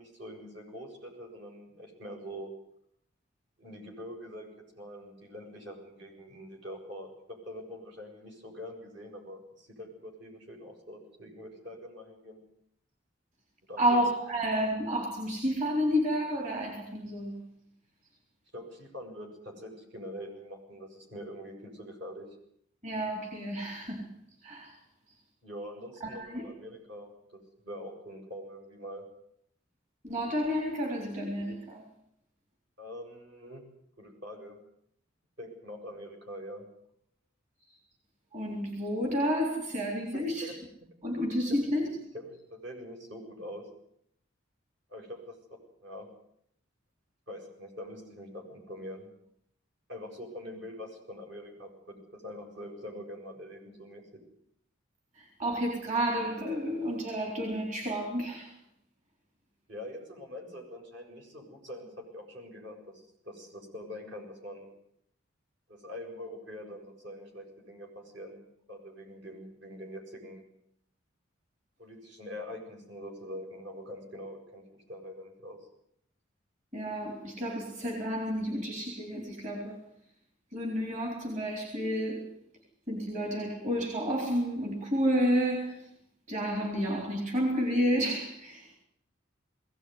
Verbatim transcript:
nicht so in diese Großstädte, sondern echt mehr so in die Gebirge, sage ich jetzt mal, und die ländlicheren Gegenden, die Dörfer. Ich glaube, da wird man wahrscheinlich nicht so gern gesehen, aber es sieht halt übertrieben schön aus dort. Deswegen würde ich da gerne mal hingehen. Auch, ähm, auch zum Skifahren in die Berge oder einfach nur so? Ich glaube, Skifahren würde ich tatsächlich generell nie machen. Das ist mir irgendwie viel zu gefährlich. Ja, okay. Ja, ansonsten noch in Amerika. Das wäre auch so ein Traum irgendwie mal. Nordamerika oder Südamerika? Ähm, gute Frage. Ich denke Nordamerika, ja. Und wo da? Es ist ja riesig und unterschiedlich. Ich kenne mich tatsächlich nicht so gut aus. Aber ich glaube, das ist doch, ja, ich weiß es nicht, da müsste ich mich noch informieren. Einfach so von dem Bild, was ich von Amerika habe, würde ich das einfach selber, selber gerne mal erleben, so mäßig. Auch jetzt gerade unter Donald Trump. Ja, jetzt im Moment soll es anscheinend nicht so gut sein, das habe ich auch schon gehört, dass das dass da sein kann, dass man, dass einem Europäer dann sozusagen schlechte Dinge passieren, gerade wegen, dem, wegen den jetzigen politischen Ereignissen sozusagen, aber ganz genau kenne ich mich da leider nicht aus. Ja, ich glaube, es ist halt wahnsinnig unterschiedlich. Also ich glaube, so in New York zum Beispiel sind die Leute halt ultra offen und cool. Da haben die ja auch nicht Trump gewählt.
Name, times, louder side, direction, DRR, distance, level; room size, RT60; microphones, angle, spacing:
voice 1, 0.0-2.5 3.6-4.5 4.8-12.4 13.7-14.0 18.5-22.3 25.4-29.0 32.8-33.6 34.0-34.6 35.4-36.7 40.1-40.5 41.5-41.7 42.1-43.6 44.9-46.1 47.3-49.1 49.9-54.0 59.7-62.8 63.2-64.7 65.7-70.4 71.8-75.6, equal, 60° right, 2 dB, 7.1 m, -44 dB
voice 2, 13.8-17.4 22.8-24.1 24.4-24.8 26.0-26.5 30.0-31.8 38.3-40.5 41.0-41.9 55.1-58.5 76.7-79.8 80.5-82.2 82.9-85.9 86.3-88.8, equal, 40° right, 1 dB, 3.8 m, -30 dB
21.0 x 17.0 x 9.6 m, 0.71 s
head